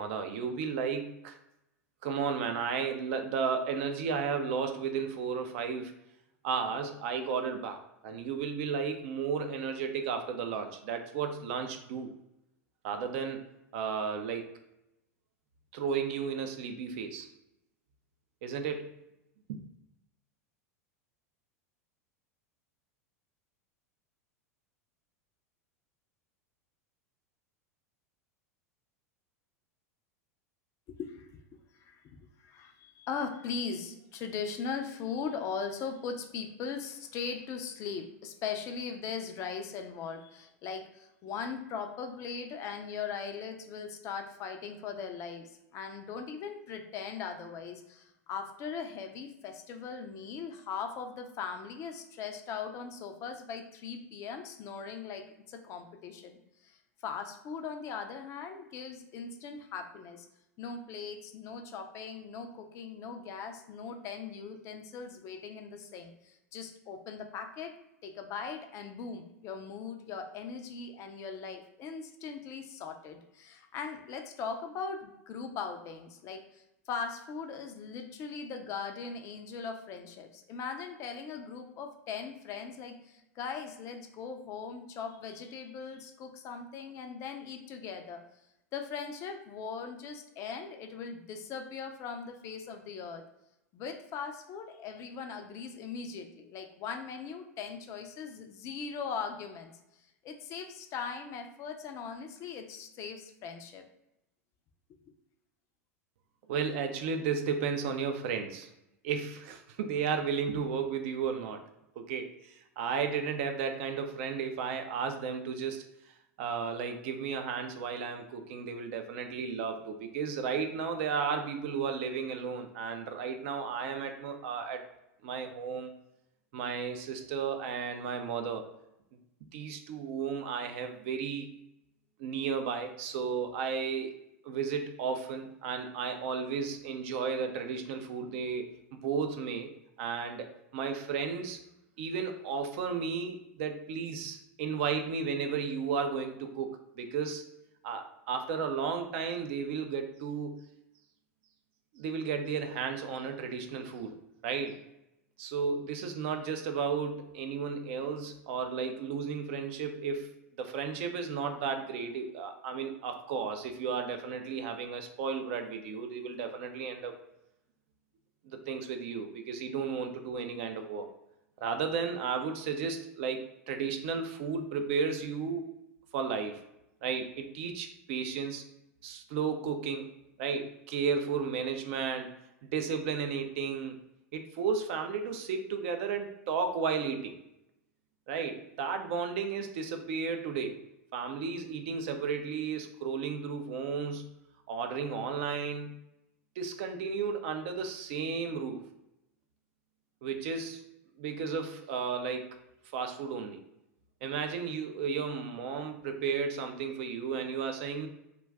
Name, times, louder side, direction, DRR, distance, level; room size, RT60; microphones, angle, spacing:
voice 1, 0.0-1.4 2.0-5.9 6.4-12.1 12.8-13.5 13.7-14.5 15.7-17.3 18.4-18.9 19.5-19.6 106.5-108.7 109.0-111.6 112.0-115.9 116.4-124.8 125.2-126.0 126.5-128.7 129.5-131.5 132.2-134.2 134.4-139.7 140.0-141.6 142.0-147.4 147.8-150.6 151.9-154.2 154.4-154.8 155.4-160.3 160.6-167.2 168.5-171.1 171.6-175.7 176.1-176.6 177.0-178.6 179.0-180.1 180.4-184.0 184.3-187.4 188.3-190.8 191.1-194.3 194.7-196.0 196.6-198.8 200.2-200.8 201.2-202.6 202.9-203.6 204.2-208.1, right 6 dB, 55° right, 6 dB, 0.4 m, -34 dB
voice 2, 30.9-31.3 31.8-32.0 32.4-56.4 56.6-60.3 60.6-67.8 68.0-88.2 88.7-93.3 93.7-99.7 100.2-103.9 104.9-105.0, left 6 dB, 35° left, 6 dB, 0.4 m, -40 dB
2.5 x 2.2 x 3.2 m, 0.87 s
figure-of-eight pair, 85°, 8 cm